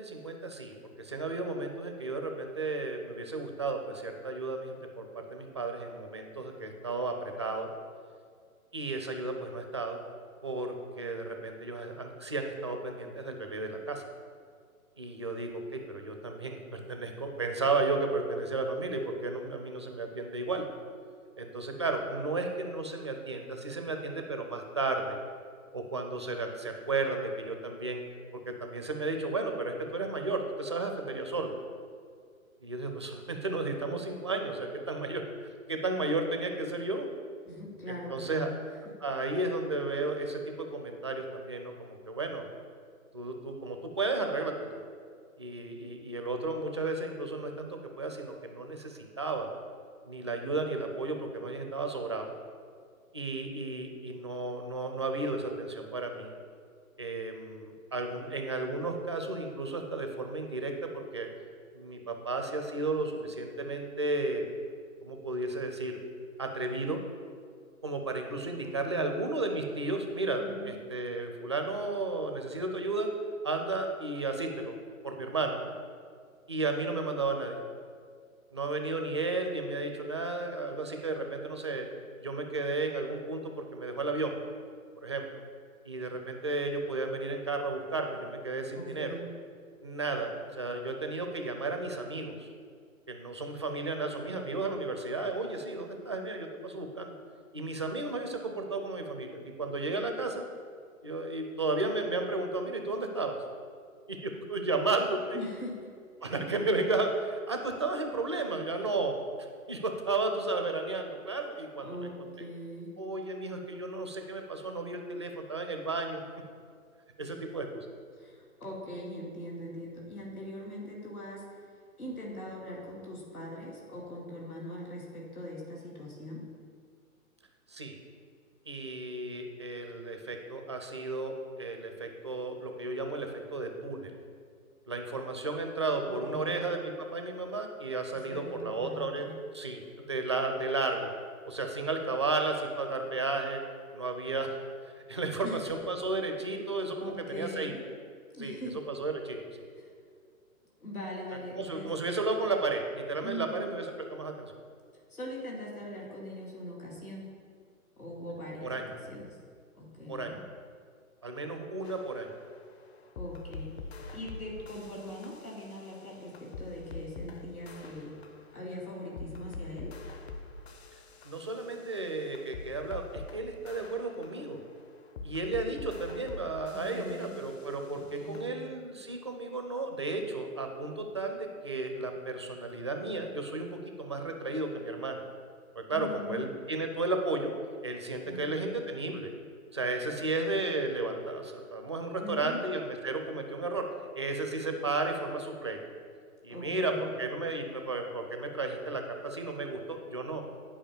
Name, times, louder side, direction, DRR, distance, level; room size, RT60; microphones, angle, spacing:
voice 1, 0.0-5.0 5.3-7.7 8.7-10.0 10.4-14.0 15.0-20.6 21.4-25.2 25.7-28.0 28.5-31.5 32.6-37.1 37.9-38.5 39.0-42.5 43.1-44.8 45.4-49.5 50.1-52.3 53.1-56.3 57.0-61.3 61.7-64.4 65.0-66.0 66.4-67.0 67.8-73.1 73.4-74.8 75.0-75.7 76.5-77.6 78.5-81.9 82.2-84.4 85.0-85.2 85.9-89.2 89.8-92.5 93.1-97.1 97.5-100.4 101.0-103.4 104.1-105.4 106.2-109.2 109.7-111.9 112.4-112.5 113.0-116.2 117.2-117.9 127.7-128.0 128.7-134.1 134.9-139.2 139.5-141.1 141.5-143.6 143.9-144.6 144.9-147.7 148.4-148.6 148.9-149.6 151.3-154.6 158.6-158.9 160.1-160.3 161.2-162.3 171.2-174.6 175.2-185.2 185.7-187.5 187.8-189.3 189.7-193.9 194.2-195.8 196.4-200.4, right 3 dB, 20° right, 4 dB, 0.4 m, -33 dB
voice 2, 33.6-34.1 37.5-38.5 68.6-69.1 70.4-70.7 88.7-89.3 105.3-105.9 106.3-106.4 111.8-112.1 112.4-112.9 117.2-117.3 118.2-121.4 122.0-126.4 136.1-136.6 138.1-139.3 145.4-145.6 147.0-147.8 148.3-148.7 149.7-149.9 150.8-151.9 153.2-153.7 155.1-157.3 158.0-159.4 159.8-160.4 163.2-168.1 168.5-169.9 176.7-177.4 177.9-178.6 185.9-186.4 188.2-188.6 192.2-192.6 196.5-197.1, left 1 dB, 85° left, -3 dB, 2.4 m, -41 dB
sound 1, 161.8-178.5, left 4 dB, 50° left, 0.9 m, -45 dB
9.4 x 4.9 x 6.8 m, 2.1 s
figure-of-eight pair, 130°, 42 cm